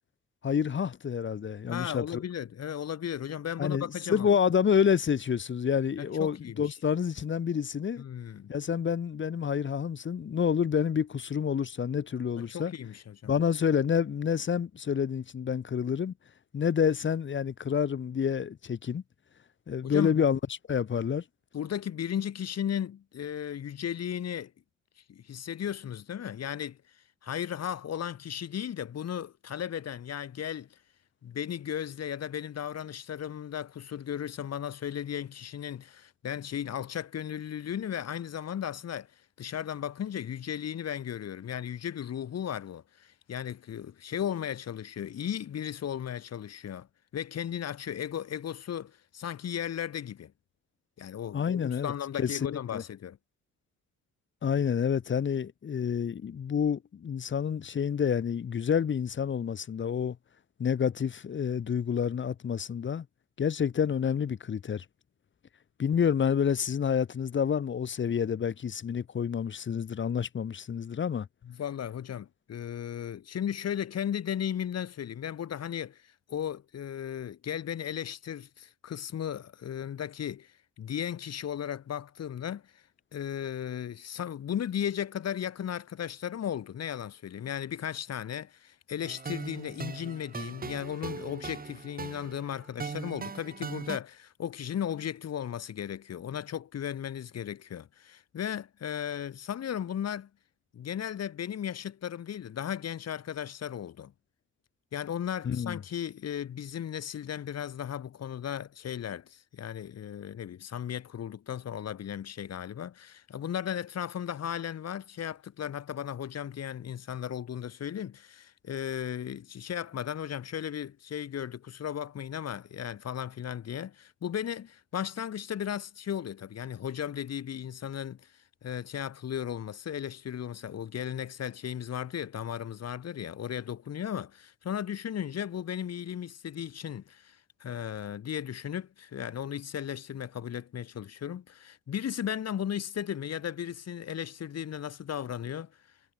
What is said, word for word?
Hayırhahtı herhalde, yanlış Ha, hatırlamıyorum. olabilir. Evet, olabilir. Hocam ben buna Hani bakacağım sırf o ama. adamı öyle seçiyorsunuz. Yani Ya, o çok iyiymiş. dostlarınız içinden birisini, Hmm. ya sen ben benim hayırhahımsın. Ne olur benim bir kusurum olursa, ne türlü Ha, çok olursa iyiymiş hocam. bana söyle. Ne ne sen söylediğin için ben kırılırım, ne de sen yani kırarım diye çekin. E, Hocam Böyle bir bu anlaşma yaparlar. buradaki birinci kişinin e, yüceliğini hissediyorsunuz değil mi? Yani hayrhah olan kişi değil de bunu talep eden, yani gel beni gözle ya da benim davranışlarımda kusur görürsen bana söyle diyen kişinin ben şeyin alçak gönüllülüğünü ve aynı zamanda aslında dışarıdan bakınca yüceliğini ben görüyorum. Yani yüce bir ruhu var bu. Yani şey olmaya çalışıyor, iyi birisi olmaya çalışıyor ve kendini açıyor. Ego egosu sanki yerlerde gibi. Yani o Aynen, olumsuz evet, anlamdaki egodan kesinlikle. bahsediyorum. Aynen, evet, hani e, bu insanın şeyinde, yani güzel bir insan olmasında, o negatif e, duygularını atmasında gerçekten önemli bir kriter. Bilmiyorum, yani böyle sizin hayatınızda var mı o seviyede, belki ismini koymamışsınızdır, anlaşmamışsınızdır ama Vallahi hocam, e, şimdi şöyle kendi deneyimimden söyleyeyim. Ben burada hani o e, gel beni eleştir kısmındaki diyen kişi olarak baktığımda e, sam- bunu diyecek kadar yakın arkadaşlarım oldu. Ne yalan söyleyeyim. Yani birkaç tane eleştirdiğinde incinmediğim, yani onun objektifliğine inandığım arkadaşlarım oldu. Tabii ki burada o kişinin objektif olması gerekiyor. Ona çok güvenmeniz gerekiyor. Ve e, sanıyorum bunlar genelde benim yaşıtlarım değil de daha genç arkadaşlar oldu. Yani onlar hmm, sanki e, bizim nesilden biraz daha bu konuda şeylerdi. Yani e, ne bileyim samimiyet kurulduktan sonra olabilen bir şey galiba. E, Bunlardan etrafımda halen var. Şey yaptıklarını, hatta bana hocam diyen insanlar olduğunu da söyleyeyim. E, şey yapmadan hocam şöyle bir şey gördü kusura bakmayın ama yani falan filan diye. Bu beni başlangıçta biraz şey oluyor tabii. Yani hocam dediği bir insanın e, şey yapılıyor olması, eleştiriliyor olması, o geleneksel şeyimiz vardır ya, damarımız vardır ya, oraya dokunuyor ama sonra düşününce bu benim iyiliğimi istediği için e, diye düşünüp yani onu içselleştirmeye, kabul etmeye çalışıyorum. Birisi benden bunu istedi mi ya da birisini eleştirdiğimde nasıl davranıyor?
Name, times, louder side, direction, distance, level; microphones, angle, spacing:
voice 1, 0.4-2.2 3.6-8.0 8.5-12.7 13.3-16.1 16.5-19.0 19.7-20.4 20.7-21.2 51.3-51.9 52.2-52.8 54.4-60.2 60.6-63.0 63.4-64.8 65.8-71.3 105.4-105.8, left 7 dB, 40° left, 1.1 m, -28 dB
voice 2, 1.7-4.4 6.0-6.7 8.0-8.5 12.3-13.3 19.8-20.2 21.5-24.5 25.1-26.8 27.2-30.7 31.2-39.1 39.4-46.9 47.1-50.3 51.0-53.2 71.4-82.8 83.1-100.3 100.7-104.1 104.9-128.3 128.6-145.7, left 9 dB, 55° left, 2.4 m, -36 dB
sound 1, 89.0-94.0, right 5 dB, 30° right, 1.3 m, -40 dB
cardioid pair, 90°, 30 cm